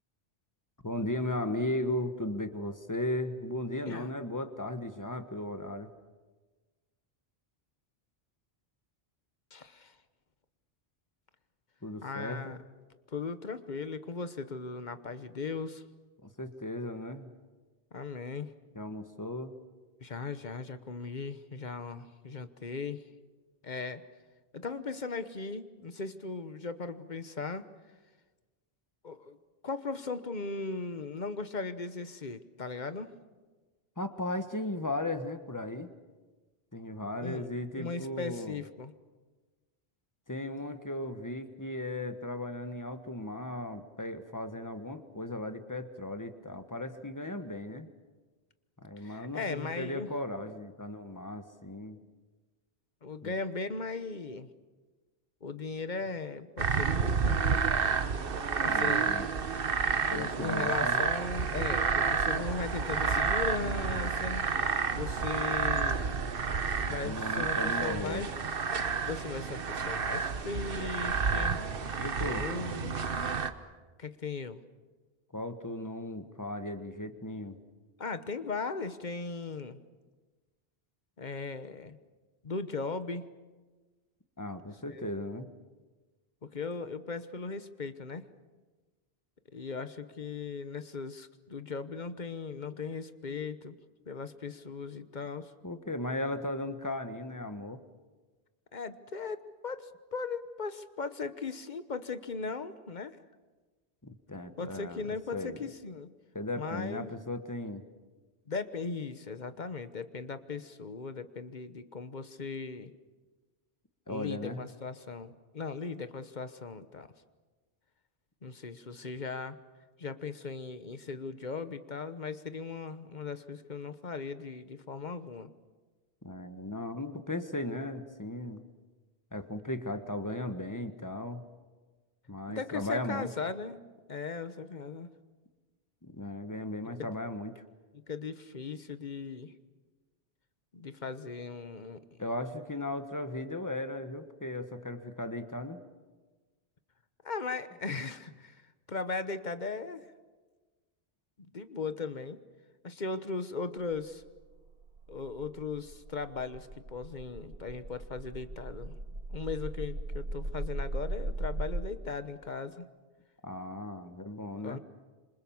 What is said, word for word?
Bom dia, meu amigo. Tudo bem com você? Bom dia, não, Yeah. né? Boa tarde já, pelo horário. Tudo certo? Ah, tudo tranquilo. E com você, tudo na paz de Deus? Com certeza, né? Amém. Já almoçou? Já, já, já comi, já jantei. É, eu tava pensando aqui, não sei se tu já parou pra pensar, o- qual profissão tu n- não gostaria de exercer, tá ligado? Rapaz, tem várias, né, por aí. Tem várias Um, e, uma tipo, específico. tem uma que eu vi que é trabalhando em alto mar, pe- fazendo alguma coisa lá de petróleo e tal. Parece que ganha bem, né? Aí, mas eu não É, sei se eu teria mas coragem de estar no mar assim. o ganha bem, mas o dinheiro é, pode ser pouco. Pode ser. Com, com relação, é, você não vai ter tanta segurança, você vai ser uma pessoa mais, você vai ser uma pessoa mais triste e tudo. O que é que tem eu? Qual tu não faria de jeito nenhum? Ah, tem várias, tem é, do job, Ah, com certeza, né? porque eu, eu peço pelo respeito, né? E eu acho que nessas do job não tem, não tem respeito pelas pessoas e tal. Por quê? Mas ela tá dando carinho, né, amor? É, até pode, pode, pode, pode ser que sim, pode ser que não, né? É, Pode ser que tá, não e pode ser que sei. sim. Porque depende, né? A Mas pessoa tem. depende isso, exatamente. Depende da pessoa, depende de, de como você Olha, lida com a né? situação. Não, lida com a situação e tal. Não sei se você já, já pensou em, em ser do job e tal, mas seria uma, uma das coisas que eu não faria de, de forma alguma. É, não, nunca pensei, né? Sim, é complicado, tal, ganha bem e tal, Até mas que você é trabalha muito, casado, né? É, você é casado. né? Ganha bem, mas Fica, trabalha muito. fica difícil de. de fazer Eu um. acho que na outra vida eu era, viu? Porque eu só quero ficar deitado. Ah, mas trabalhar deitado é de boa também. Acho que tem outros, outros, o- outros trabalhos que possam, a gente pode fazer deitado. Um mesmo que, eu- que eu tô fazendo agora, eu trabalho deitado em casa, Ah, é bom, né? sabe?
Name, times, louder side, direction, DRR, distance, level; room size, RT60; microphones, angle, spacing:
voice 1, 0.8-5.9 11.8-12.6 16.2-17.3 18.7-19.5 34.0-35.9 36.7-38.6 40.3-47.9 48.8-52.0 53.2-53.3 58.6-59.3 60.1-61.0 66.9-68.3 72.0-72.4 75.3-77.6 84.4-85.5 95.6-97.8 104.0-105.1 105.3-105.6 106.3-107.8 114.1-114.6 126.2-128.6 129.3-131.4 132.3-133.3 136.0-137.6 142.2-145.8 163.4-164.8, left 1 dB, 20° left, 9 dB, 1.4 m, -36 dB
voice 2, 9.5-9.9 12.0-12.6 13.1-15.8 17.9-18.5 20.0-23.0 23.6-24.0 24.5-27.7 29.0-29.4 29.6-33.1 37.2-37.5 37.8-38.9 49.0-50.1 53.0-54.5 55.4-57.4 58.6-59.1 60.1-64.4 64.9-66.1 66.8-68.3 69.0-71.6 72.2-73.0 74.0-74.6 78.0-79.8 81.2-82.0 82.4-83.3 84.9-85.1 86.4-88.2 89.5-93.8 94.1-95.5 98.7-103.2 104.6-106.1 106.6-107.1 108.5-112.9 114.1-117.1 118.4-119.6 120.0-125.5 132.5-133.8 134.1-135.1 137.0-137.1 138.1-139.5 140.7-142.0 147.2-148.6 148.9-150.0 151.4-152.4 152.8-154.2 155.1-159.0 159.3-162.9 164.6-164.8, left 4 dB, 45° left, 12 dB, 1.2 m, -38 dB
sound 1, 56.6-73.5, right 5 dB, 60° right, 1.3 m, -30 dB
sound 2, 154.0-161.9, right 1 dB, 75° right, 2.7 m, -38 dB
27.0 x 26.0 x 7.2 m, 1.3 s
omnidirectional pair, 1.1 m